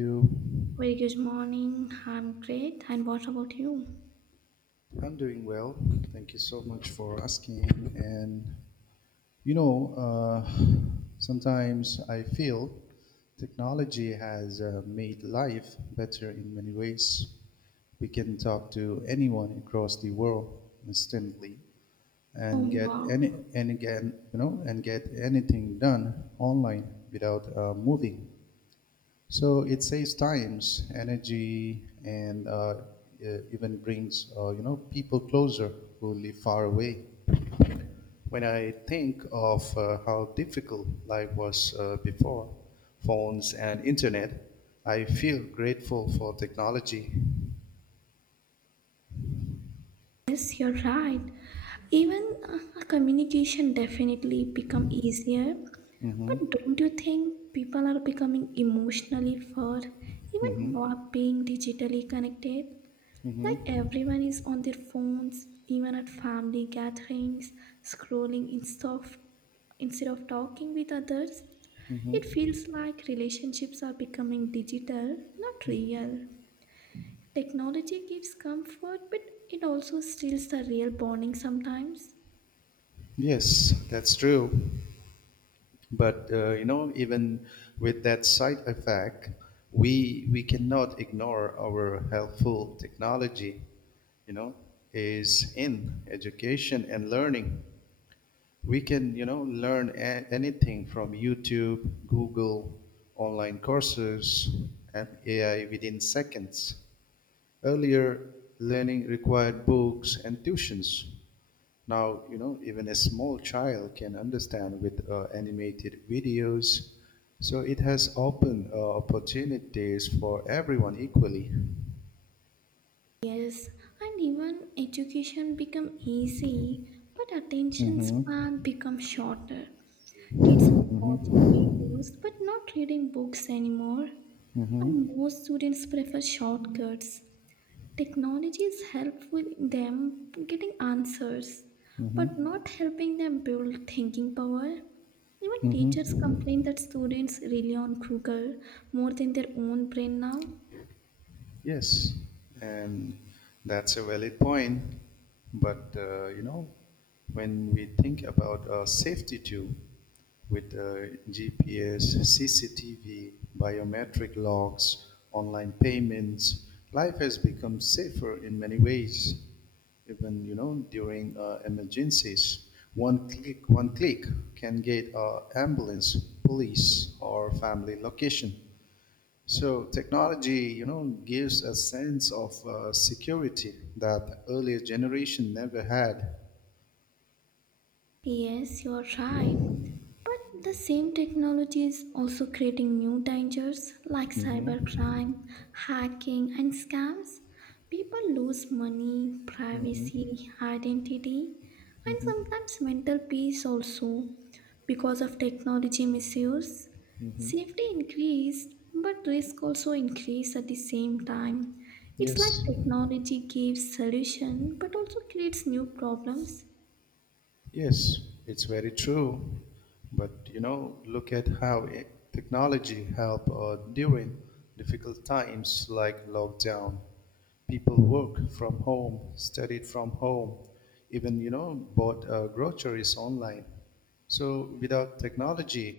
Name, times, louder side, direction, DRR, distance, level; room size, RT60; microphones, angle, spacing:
voice 1, 0.0-0.9 4.9-8.6 9.5-12.7 13.4-17.3 18.0-20.5 20.8-21.6 22.3-26.9 27.2-28.1 29.3-32.9 33.2-35.7 36.0-37.0 37.3-37.8 38.3-42.5 43.0-44.4 44.9-47.5 49.1-49.7 54.7-54.9 56.0-56.4 60.1-60.7 63.2-63.9 71.9-72.2 72.5-72.6 75.7-75.8 83.2-84.8 85.9-93.5 94.3-94.5 94.9-97.6 98.6-102.7 103.2-106.7 107.6-108.2 108.6-111.2 111.9-116.8 117.4-121.9 126.2-126.7 127.8-128.7 130.3-132.0 134.5-135.0 142.0-142.3 145.6-146.7 150.7-150.8 151.6-152.3 152.6-153.1 153.6-155.0 155.5-156.7 157.3-159.8 160.5-165.0 165.3-166.6 166.9-169.4 170.1-172.6 173.0-178.5 179.5-184.2 184.5-186.3 189.3-190.0 194.3-195.2 199.7-200.1 202.1-202.3 207.2-207.5 212.2-213.1 214.5-214.7 217.7-219.6 220.1-222.0 222.3-224.3 224.8-227.0 227.7-230.5 231.1-233.6 234.3-235.9, left 6 dB, 30° left, 17 dB, 0.4 m, -29 dB
voice 2, 0.8-3.9 22.5-23.1 50.3-55.6 56.3-59.9 60.3-62.6 63.4-65.3 65.7-69.2 69.8-71.3 71.8-76.3 76.9-77.0 77.4-82.0 123.2-123.7 124.0-126.8 127.3-129.7 130.2-130.6 131.0-131.1 131.4-131.7 131.9-134.1 134.8-137.1 138.0-141.5 142.2-144.8 145.4-150.5 188.2-189.6 190.3-197.3 197.6-201.5 202.1-204.3 204.9-206.7 207.5-208.6 208.9-216.5, right 7 dB, 35° right, 14 dB, 0.5 m, -31 dB
12.5 x 6.8 x 3.8 m, 1.1 s
cardioid pair, 90°, 30 cm